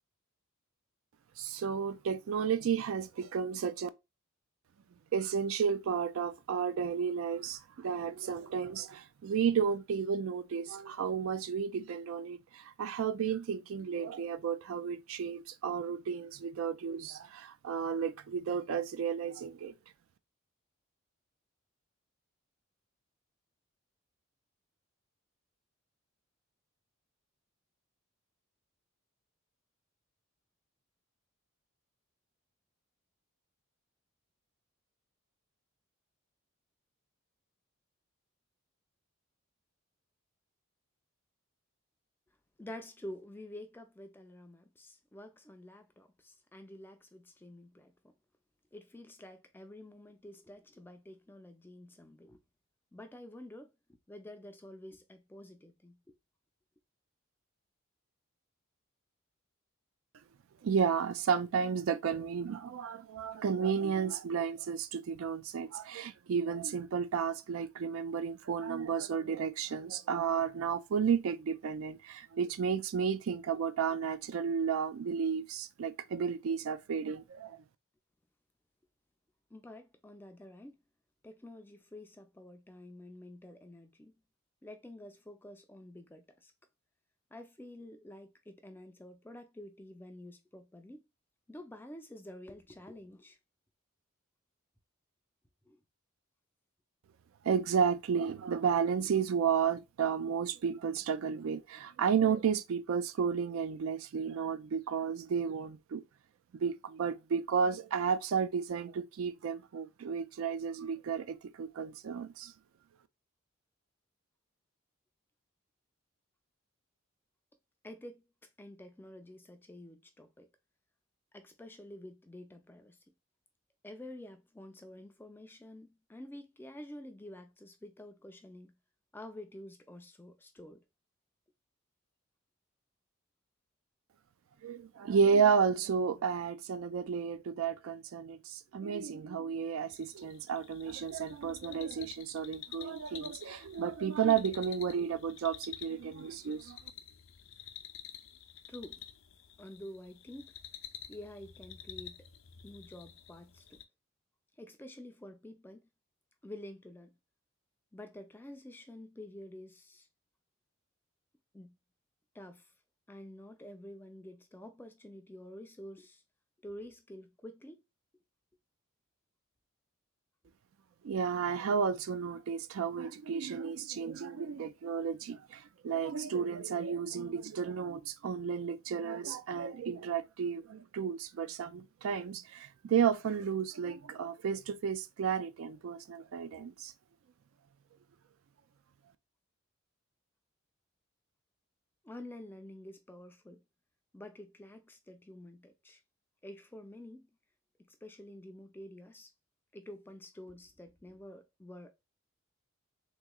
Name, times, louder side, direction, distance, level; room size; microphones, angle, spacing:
voice 1, 1.4-3.9 5.1-19.7 60.6-77.6 97.4-106.0 106.5-112.5 134.6-146.8 171.0-186.9, right 6 dB, 75° right, 0.3 m, -32 dB
voice 2, 42.6-47.9 48.7-52.4 52.9-53.7 54.1-56.1 79.5-80.8 81.2-84.2 84.6-86.5 87.3-91.0 91.5-93.4 95.7-95.8 117.8-118.2 118.6-120.5 121.3-123.0 123.8-128.7 129.1-130.8 148.7-149.0 149.6-150.5 151.1-152.2 152.6-153.8 154.6-155.8 156.4-157.1 157.9-160.1 161.5-161.8 162.3-162.7 163.1-166.2 166.6-167.8 192.0-193.6 194.1-196.0 196.4-197.3 197.9-199.3 199.7-201.9, left 1 dB, 10° left, 0.4 m, -49 dB
sound 1, 139.9-153.8, left 10 dB, 70° left, 0.5 m, -50 dB
3.6 x 3.0 x 2.2 m
head